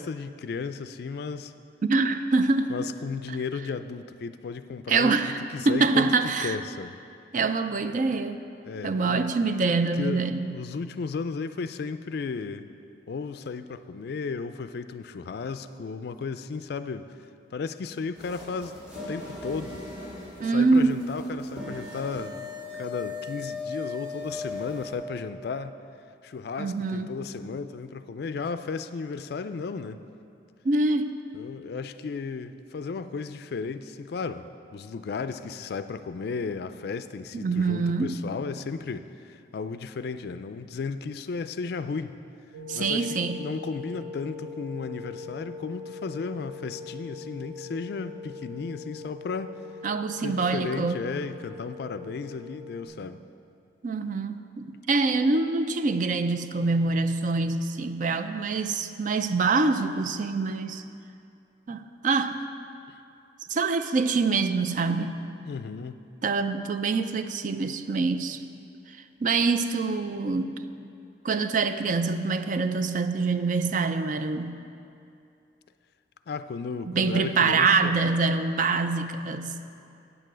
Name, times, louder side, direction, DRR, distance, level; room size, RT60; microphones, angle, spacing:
voice 1, 0.0-1.5 2.7-5.2 5.5-6.1 6.4-7.0 8.6-9.3 9.9-12.7 13.1-17.2 17.5-18.8 19.1-19.8 20.4-22.4 22.7-25.8 26.2-30.0 31.3-42.1 42.7-49.5 50.2-53.2 65.4-66.0 76.3-78.0, left 5 dB, 60° left, 11 dB, 0.3 m, -34 dB
voice 2, 1.8-2.8 4.9-5.4 5.7-6.6 7.3-8.4 8.8-10.6 20.4-21.0 26.6-27.1 30.6-31.2 37.4-38.2 42.7-43.4 49.8-51.0 53.8-60.8 61.7-62.4 63.5-65.2 66.2-68.4 69.2-70.5 71.2-74.6 76.9-79.6, right 4 dB, 45° right, 9 dB, 0.4 m, -25 dB
sound 1, 18.1-24.9, left 3 dB, 5° right, 2.3 m, -38 dB
sound 2, 42.5-52.9, left 4 dB, 90° right, 2.0 m, -41 dB
8.7 x 6.8 x 6.2 m, 2.5 s
head